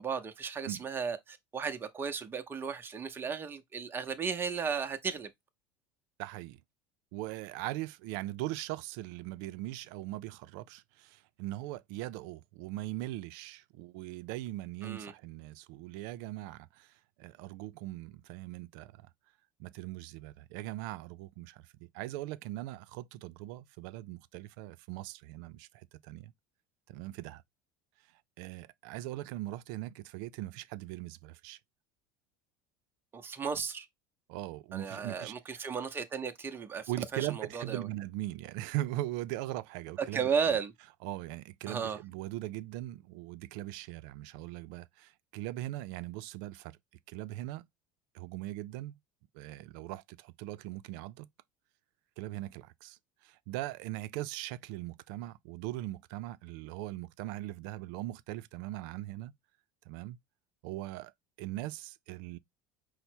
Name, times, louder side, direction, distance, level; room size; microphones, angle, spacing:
voice 1, 0.0-5.3 14.8-15.1 33.1-33.9 34.7-37.9 40.0-40.7 41.7-42.0, right 6 dB, 20° right, 0.7 m, -35 dB
voice 2, 6.2-6.6 7.1-19.1 19.6-26.3 26.9-27.4 28.4-31.6 34.3-35.6 36.9-40.3 41.0-46.8 47.1-47.7 48.1-49.0 49.3-51.3 52.2-53.0 53.2-59.3 59.9-60.2 60.6-61.1 61.4-62.4, right 16 dB, 75° right, 0.4 m, -40 dB
5.4 x 2.0 x 4.4 m
cardioid pair, 140°, 11 cm